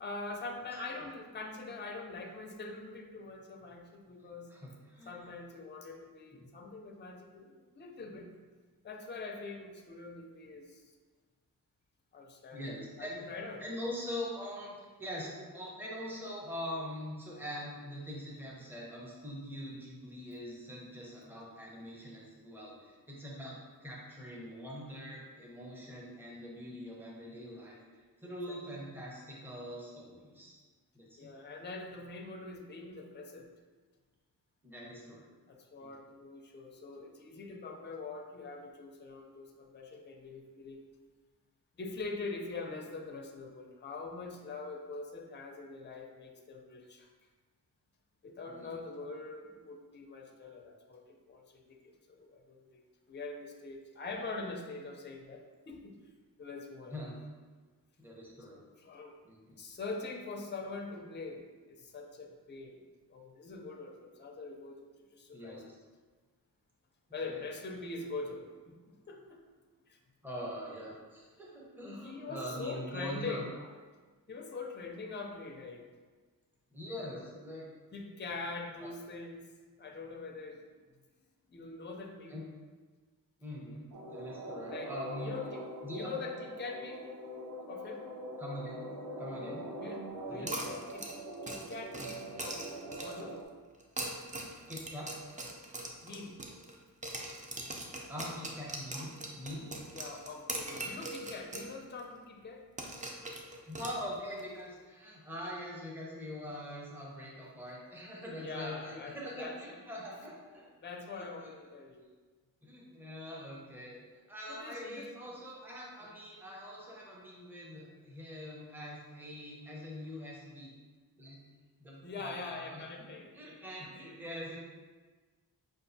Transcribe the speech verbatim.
Uh, sometimes I don't consider I don't like myself to be too much of action because sometimes you want it to be something like magical, little bit. That's where I feel Studio Ghibli is outstanding. Yes, Have and you tried out? and also um yes, al- and also um to add the things that you have said, um Studio Ghibli isn't just about animation as well. It's about capturing wonder, emotion, and the beauty of everyday life through Exactly. fantastical stories. That's it. Yeah, and then the main motto is being the present. That is correct. That's what the movie shows. So it's easy to compare what you have to choose around those compassion can leave you feeling deflated if you have less than the rest of the world. How much love a person has in their life makes them really champion. Without love, the world would be much duller. That's what it wants to indicate. So I don't think we are in the stage. I am not in the stage of saying that. So let's move ahead. That is correct. So, um, Mhm. searching for someone to blame is such a pain. Oh, this is a good one from Sasha Gojo, Jujutsu Kaisen. Yes. By the way, rest in peace, Gojo. Uh yeah. He was I so mean, Gojo. trending. He was so trending after he died. Yes, like Kit Kat, uh, those things. I don't know whether you know that meme. and mhm, that is correct. Like you Um, know, Kit, do you you know have that Kit Kat meme of him? come again? Come again? Do you, do you know that Kit, Kit Kat meme? Gojo? Kit Kat? Meme. Ah, Kit Kat meme? Meme? Yeah, of Gojo. You know Kit Kat? Do you know the chocolate Kit Kat? Oh, okay, because ah yes, because he was a break apart. That's why. Yeah, I, that's that's what I wanted to tell you. Yeah, okay. So Uh, this I this also I have a meme. I also have a meme with him as a as a U S B, like the yeah yeah yeah uh, connecting. yes,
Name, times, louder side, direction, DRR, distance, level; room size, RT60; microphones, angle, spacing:
voice 1, 0.0-4.5 5.1-8.3 8.8-10.9 12.1-12.7 13.0-13.6 28.2-28.6 31.2-33.5 35.5-40.8 41.8-47.1 48.2-52.8 53.1-56.0 56.4-57.0 58.5-59.2 59.6-62.8 63.1-64.8 65.1-65.6 67.1-69.4 69.9-70.0 71.8-73.7 74.3-75.8 77.9-79.5 79.8-80.6 81.5-82.4 84.7-84.9 85.2-85.6 85.9-87.1 87.7-88.0 89.8-91.1 91.4-92.6 93.0-93.4 96.0-96.4 99.9-102.6 108.4-109.6 110.8-112.1 114.5-115.1 116.0-116.1 122.0-123.3, left 3 dB, 30° left, 2 dB, 0.5 m, -43 dB
voice 2, 4.5-5.3 6.3-6.5 12.5-13.3 13.6-30.6 30.9-31.3 34.6-35.3 35.8-35.9 48.5-48.7 56.9-57.4 58.0-58.6 59.2-59.6 65.3-65.7 70.2-73.4 76.7-77.7 78.8-78.9 82.3-82.5 83.4-85.3 85.8-86.2 88.4-88.9 89.2-89.6 90.3-90.5 94.7-95.1 98.1-99.7 103.7-110.7 111.2-111.5 112.6-114.0 114.3-120.7 121.2-121.4 121.8-122.9 123.3-124.6, equal, 5° right, -5 dB, 0.8 m, -43 dB
sound 1, 83.9-93.5, equal, 75° right, 0.6 m, -43 dB
sound 2, 90.5-93.3 93.8-96.8 97.0-101.7 102.0-102.1 102.8-104.4, right 2 dB, 20° right, 0.4 m, -41 dB
5.5 x 2.4 x 2.6 m, 1.4 s
wide cardioid pair, 100°, 36 cm